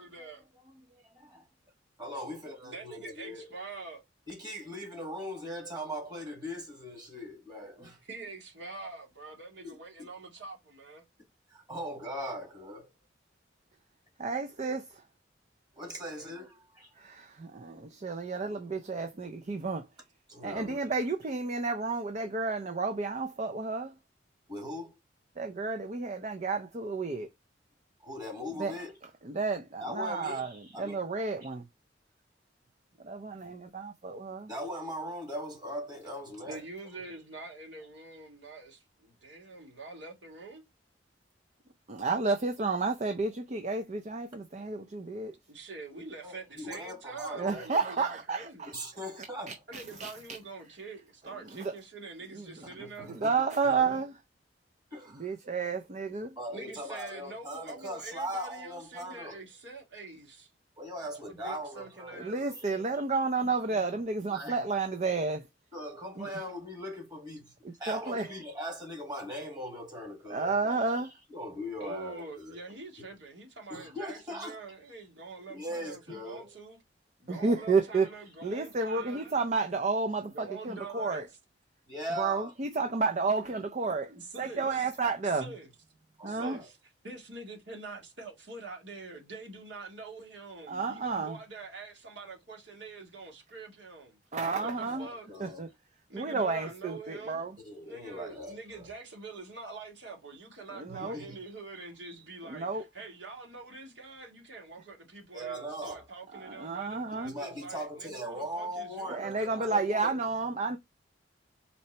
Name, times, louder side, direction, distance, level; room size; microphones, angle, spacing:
voice 1, 0.0-0.4 2.6-4.0 8.1-11.0 36.5-40.6 45.5-48.7 49.7-53.1 53.7-54.0 56.5-60.5 61.2-62.4 71.8-76.8 77.2-79.3 80.3-81.3 84.1-84.8 85.4-85.7 86.3-86.7 87.0-94.2 94.8-95.3 96.1-97.5 97.9-109.3, right 3 dB, 75° right, 1.9 m, -45 dB
voice 2, 0.6-1.5 2.0-3.6 4.3-8.0 9.6-10.1 11.5-12.9 15.8-16.5 20.3-20.9 24.5-24.9 28.0-29.0 29.8-31.0 31.4-31.5 34.5-36.6 36.9-37.2 46.2-47.7 48.7-49.6 52.8-53.3 53.6-53.8 54.9-55.3 56.4-59.4 60.8-63.0 64.3-64.6 65.7-67.5 67.8-70.9 71.3-73.1 73.7-74.6 75.0-75.1 75.5-76.6 77.5-77.6 81.9-82.5 86.2-86.7 94.5-95.6 97.6-98.9 100.9-101.4 102.0-102.2 105.3-106.0 107.2-110.2, equal, 20° right, 1.6 m, -40 dB
voice 3, 14.2-15.0 17.0-17.2 17.7-19.9 20.4-24.0 25.4-27.3 28.6-28.7 29.2-31.7 33.0-34.5 41.9-45.3 47.3-48.7 49.2-49.3 49.7-50.4 51.4-51.7 52.3-54.1 55.1-56.4 62.1-65.4 66.2-66.3 67.6-68.3 70.3-71.1 77.3-78.1 78.4-81.3 82.2-84.1 84.4-85.5 86.2-86.6 90.7-91.4 94.3-95.1 95.4-95.7 96.1-97.6 100.7-101.2 102.4-102.9 106.3-107.4 109.1-110.8, right 4 dB, 40° right, 0.5 m, -31 dB
4.2 x 2.8 x 4.2 m
head